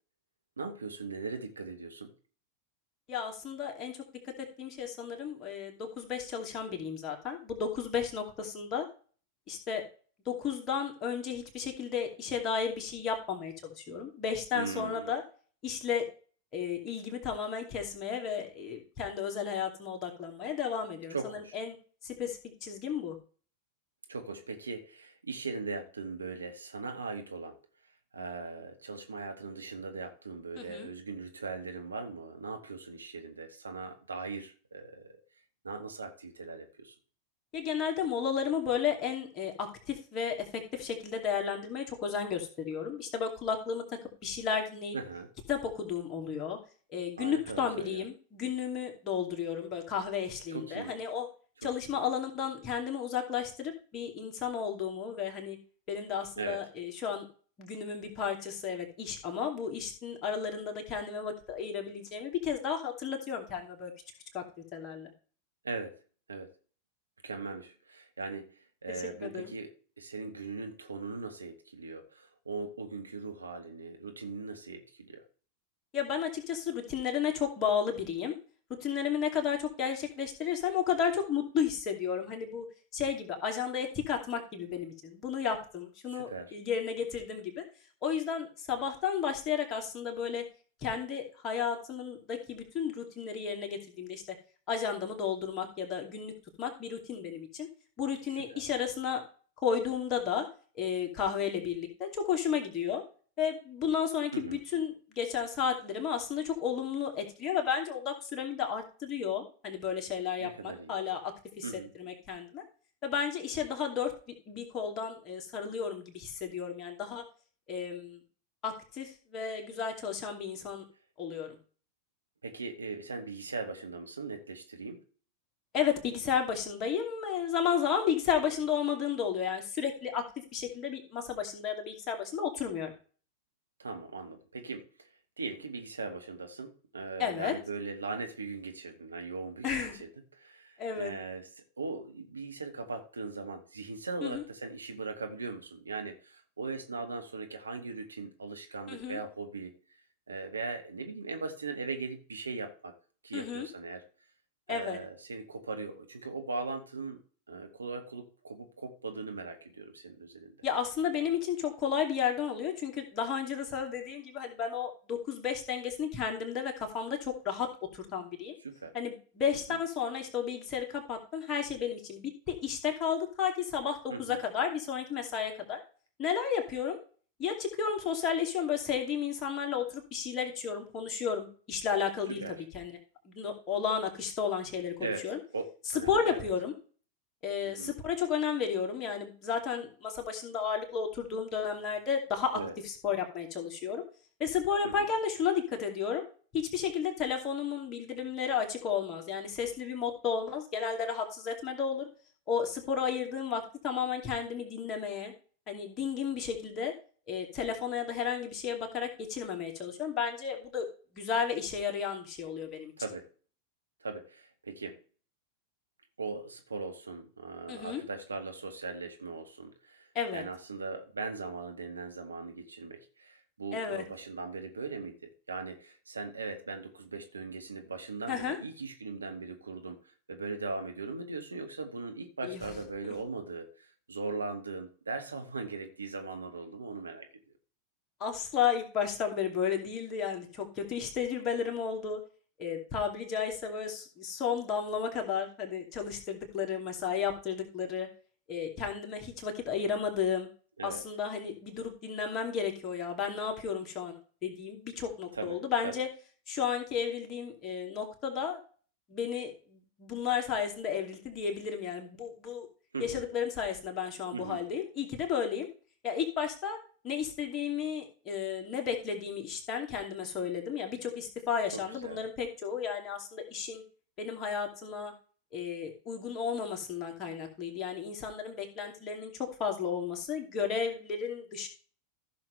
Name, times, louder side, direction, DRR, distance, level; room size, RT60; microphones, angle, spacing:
voice 1, 0.6-2.1 14.5-15.1 21.1-21.6 24.1-27.6 28.1-35.1 35.6-36.9 44.9-45.3 47.2-48.1 50.5-51.0 51.6-51.9 56.4-56.6 65.6-65.9 66.3-66.5 67.2-75.2 86.1-86.5 98.4-98.6 104.3-104.6 110.4-110.9 111.6-111.9 122.4-125.0 133.8-135.1 135.4-140.1 140.3-141.5 141.8-149.7 150.3-152.9 153.2-154.0 154.7-157.2 157.5-160.5 168.6-169.0 169.7-169.8 174.1-174.4 182.3-182.6 185.0-185.6 185.9-186.5 187.6-187.9 192.5-192.7 194.8-194.9 213.0-213.2 214.0-215.0 216.2-220.1 220.3-237.3 250.8-251.0 255.3-256.0 262.9-263.2 264.3-264.6 271.7-272.2, right 4 dB, 75° right, 6 dB, 1.4 m, -39 dB
voice 2, 3.1-4.0 4.2-8.9 9.5-9.8 10.2-15.2 15.6-16.1 16.5-21.8 22.0-23.2 30.6-30.9 37.5-43.8 44.2-45.0 45.5-46.6 46.9-51.3 51.6-55.6 55.9-57.3 57.6-63.9 64.3-64.4 64.7-65.1 68.9-69.5 75.9-78.3 78.8-82.7 82.9-87.6 88.0-90.4 90.8-94.4 94.7-96.3 96.6-97.7 98.0-99.2 99.6-100.5 100.7-103.0 103.4-111.7 112.0-112.6 113.0-114.1 114.5-117.2 117.7-118.2 118.6-120.8 121.2-121.6 125.7-130.2 130.5-132.9 137.2-137.5 139.6-140.0 140.8-141.1 144.2-144.4 148.9-149.2 153.3-153.7 154.7-155.0 160.6-168.5 168.9-175.8 176.2-177.0 177.4-182.9 183.2-185.4 186.1-186.7 187.4-192.6 192.8-194.0 194.4-196.2 196.5-202.1 202.5-205.3 205.7-206.9 207.3-210.9 211.1-212.9 217.7-218.0 220.1-220.4 223.7-224.0 228.3-228.6 232.4-232.7 233.0-233.1 238.2-242.2 242.6-248.1 248.5-250.5 250.8-256.1 256.5-258.6 259.1-262.7 263.0-265.7 266.0-266.8 267.0-273.8 274.2-275.1 275.5-279.3 279.6-281.7, left 7 dB, 30° left, 2 dB, 2.7 m, -33 dB
15.0 x 6.4 x 3.3 m, 0.39 s
figure-of-eight pair, 90°, 0 cm